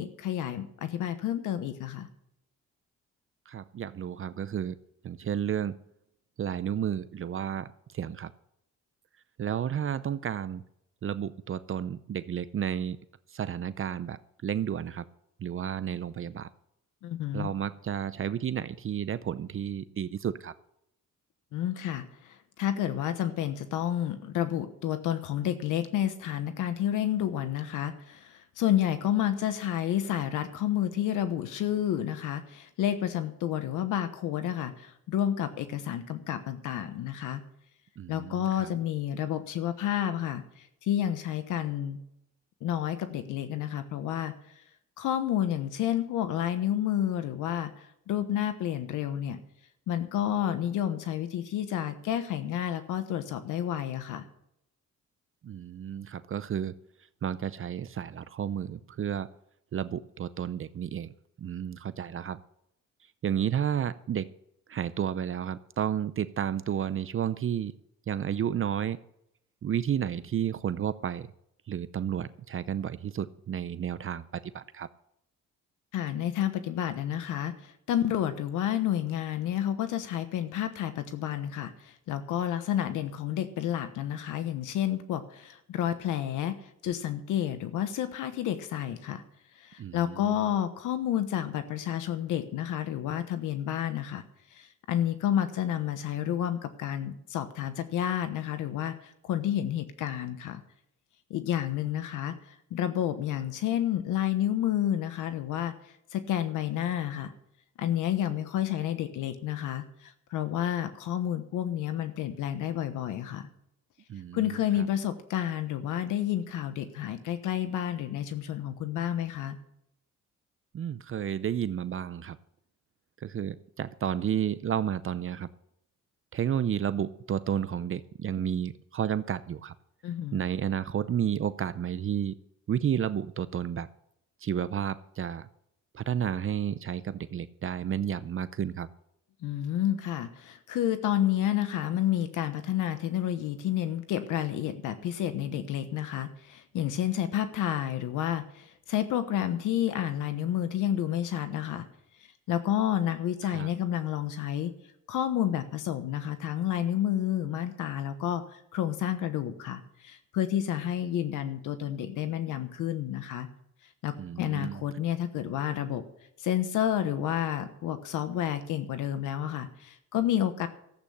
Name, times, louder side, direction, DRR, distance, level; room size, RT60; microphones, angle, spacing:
voice 1, 0.0-2.1 17.0-17.5 21.5-37.4 38.1-42.0 42.6-44.3 45.0-49.4 49.9-54.2 75.9-89.2 89.5-94.2 94.5-100.6 101.3-107.3 107.8-113.5 114.3-119.6 130.0-130.4 139.4-151.9 152.5-154.7 155.1-163.5 164.0-166.0 166.4-170.7, left 11 dB, 85° left, 10 dB, 1.2 m, -30 dB
voice 2, 3.5-4.8 5.0-5.8 6.4-8.3 9.4-10.6 11.0-13.0 13.3-15.0 15.4-16.5 17.3-20.5 38.0-38.7 55.4-56.8 57.2-59.3 59.7-61.1 61.4-62.4 63.2-64.3 64.7-67.7 68.1-69.0 69.6-71.3 71.7-74.9 89.8-90.5 114.1-114.9 120.7-122.4 123.2-125.5 126.3-129.7 130.3-132.4 132.7-133.9 134.4-135.5 135.9-138.9 153.4-153.7 164.2-164.8, right 9 dB, 45° right, 14 dB, 0.6 m, -32 dB
14.5 x 8.5 x 7.0 m, 0.78 s
cardioid pair, 90°, 30 cm